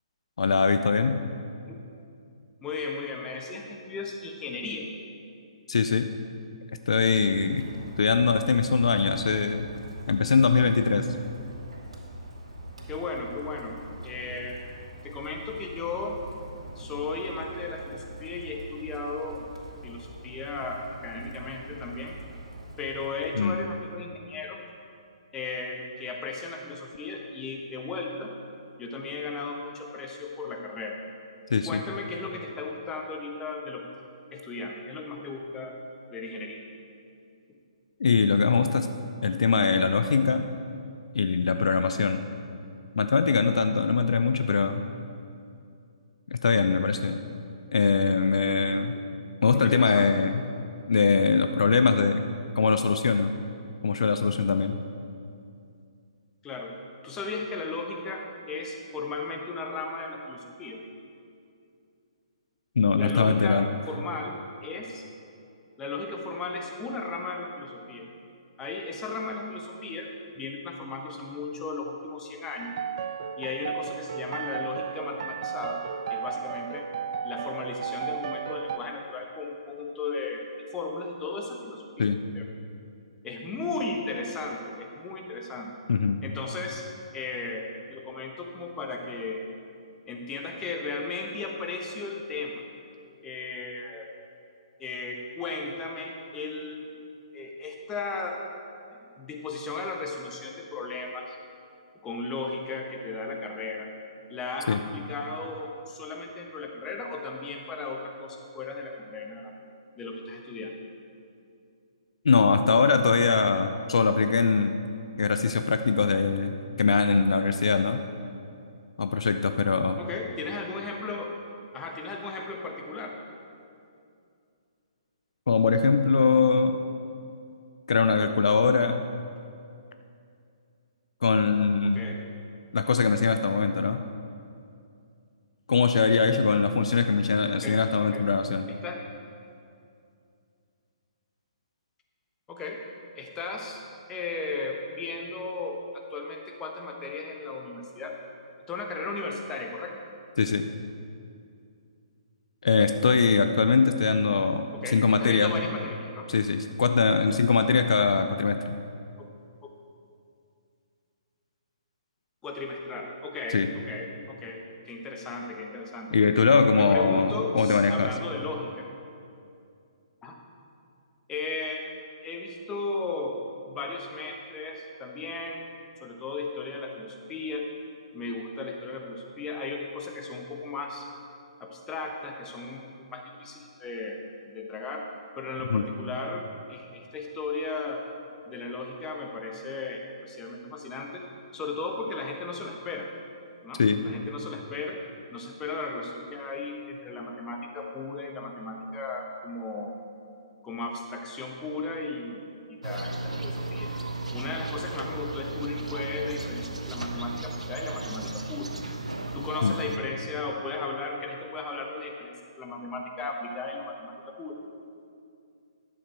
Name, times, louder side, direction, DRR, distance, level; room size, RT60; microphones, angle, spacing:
voice 1, 0.4-1.2 5.7-6.1 6.9-7.7 8.0-9.7 10.1-11.1 23.3-23.5 31.5-31.8 38.0-38.9 39.2-40.5 41.1-42.2 43.0-44.8 46.3-47.2 47.7-49.0 49.4-50.5 50.9-52.2 52.6-53.4 53.8-54.8 62.8-63.7 82.0-82.2 85.9-86.2 104.7-104.8 112.2-114.8 115.2-118.0 119.0-120.0 125.5-126.8 127.9-129.0 131.2-132.0 132.7-134.0 135.7-138.7 150.4-150.6 152.6-154.6 154.9-155.6 156.3-158.8 163.5-163.7 166.1-168.1 185.7-185.8 193.8-194.0 209.6-209.8, left 5 dB, 65° left, 9 dB, 0.4 m, -22 dB
voice 2, 2.6-4.9 12.9-13.7 14.0-14.7 15.0-16.1 16.8-19.5 19.8-22.2 22.8-24.6 25.3-28.3 28.8-31.0 31.6-33.9 34.3-35.7 36.1-36.6 49.7-50.1 56.4-56.8 57.0-60.8 62.9-64.3 64.6-65.0 65.8-68.1 68.6-70.0 70.4-72.7 73.4-75.8 76.1-76.8 77.2-80.5 80.7-82.4 83.2-85.7 86.2-86.8 87.1-89.4 90.1-92.6 93.2-94.1 94.8-96.9 97.3-98.4 98.9-101.4 102.0-103.9 104.3-109.5 110.0-110.7 120.0-121.3 121.7-123.1 131.9-132.2 137.5-137.8 138.1-138.3 138.8-139.0 142.5-142.8 143.2-143.8 144.1-148.1 148.7-149.9 154.7-156.2 159.2-159.3 159.6-159.7 162.4-166.2 166.7-168.8 170.2-170.3 171.3-171.9 172.2-173.3 173.7-175.6 176.0-177.6 178.1-181.0 181.6-184.2 184.5-185.0 185.4-188.0 188.5-191.2 191.5-193.1 193.6-195.0 195.3-199.9 200.6-202.4 202.7-203.9 204.3-208.7 209.3-214.6, left 3 dB, 15° left, 1 dB, 1.1 m, -35 dB
Rain, 6.7-24.0, right 1 dB, 70° right, 2.5 m, -43 dB
sound 1, 72.6-78.8, right 7 dB, 50° right, 0.4 m, -34 dB
sound 2, 202.8-210.0, right 2 dB, 90° right, 0.7 m, -34 dB
11.0 x 7.2 x 4.5 m, 2.5 s
figure-of-eight pair, 130°, 3 cm